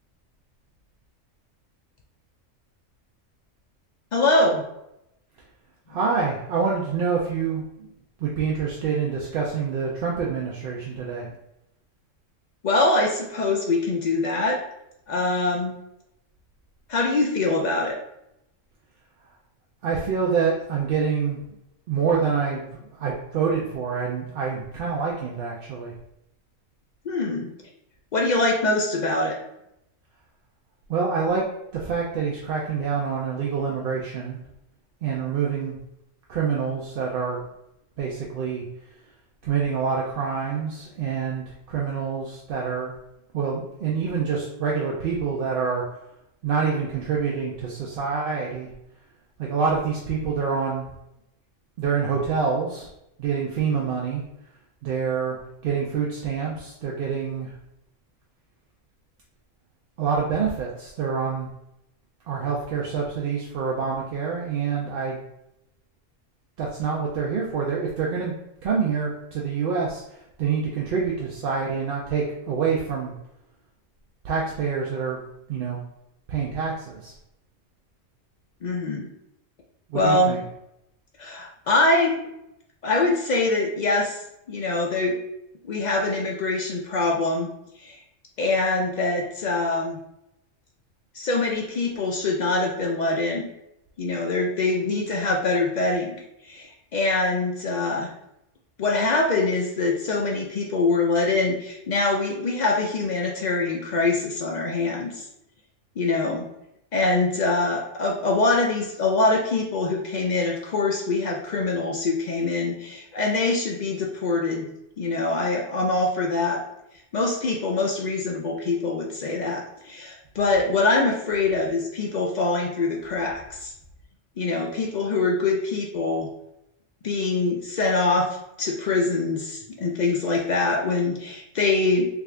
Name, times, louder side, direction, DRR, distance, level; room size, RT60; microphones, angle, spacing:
voice 1, 4.1-4.7 12.6-14.6 15.1-15.8 16.9-18.0 27.1-27.5 28.1-29.4 78.6-79.1 79.9-80.3 81.2-82.2 82.8-84.2 84.5-85.2 85.6-87.5 87.8-88.0 88.4-90.0 91.1-93.5 94.0-96.2 96.4-98.1 98.8-105.2 106.0-106.5 106.9-114.7 115.0-116.6 117.1-123.7 124.4-126.3 127.0-132.1, left 3 dB, 85° left, -1 dB, 0.4 m, -24 dB
voice 2, 5.9-7.9 8.2-11.3 19.8-21.4 21.9-25.9 30.9-34.4 35.0-35.8 36.3-37.4 38.0-38.6 39.4-42.9 43.3-45.8 46.4-48.7 49.4-50.9 51.8-52.9 53.2-54.2 54.8-55.4 55.6-57.5 60.0-61.5 62.3-65.2 66.6-68.3 68.6-70.0 70.4-73.1 74.2-75.2 75.5-75.8 76.3-77.1 79.9-80.4, right 6 dB, 65° right, -3 dB, 0.6 m, -26 dB
3.4 x 2.4 x 3.2 m, 0.82 s
omnidirectional pair, 1.3 m